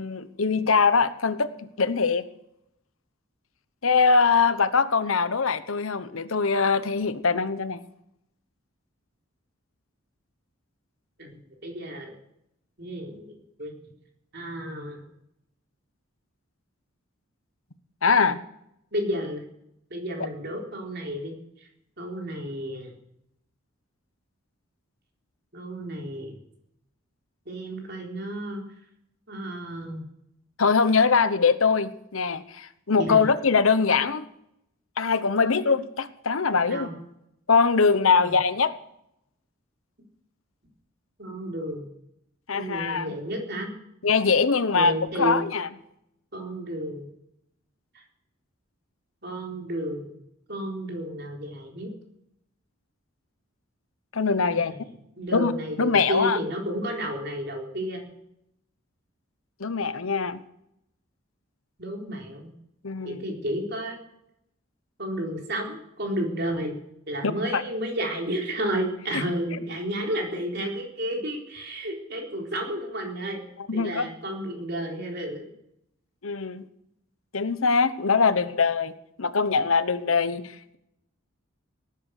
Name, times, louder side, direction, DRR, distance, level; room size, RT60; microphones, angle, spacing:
voice 1, 0.0-2.3 3.8-7.8 18.0-18.4 30.6-34.2 35.0-36.9 37.5-38.7 42.5-43.1 44.0-45.7 54.1-54.7 55.3-55.5 55.8-56.4 59.6-60.4 62.8-63.2 67.2-67.6 69.1-69.2 73.7-74.1 76.2-76.7 77.3-78.9 79.2-80.8, left 5 dB, 80° left, 13 dB, 1.0 m, -22 dB
voice 2, 11.6-12.1 12.8-13.7 14.3-15.0 18.9-19.4 19.9-21.4 21.6-21.7 22.0-22.9 25.5-26.4 27.5-28.6 29.3-30.0 33.0-33.3 36.7-36.9 38.1-38.3 41.2-41.9 42.5-43.7 44.7-45.5 46.3-47.1 47.9-48.0 49.2-50.1 50.5-51.9 54.5-54.8 55.2-58.1 61.8-62.5 63.0-64.0 65.0-66.8 67.1-73.4 73.7-75.5, equal, 50° right, 1 dB, 4.0 m, -32 dB
18.5 x 10.5 x 6.5 m, 0.78 s
head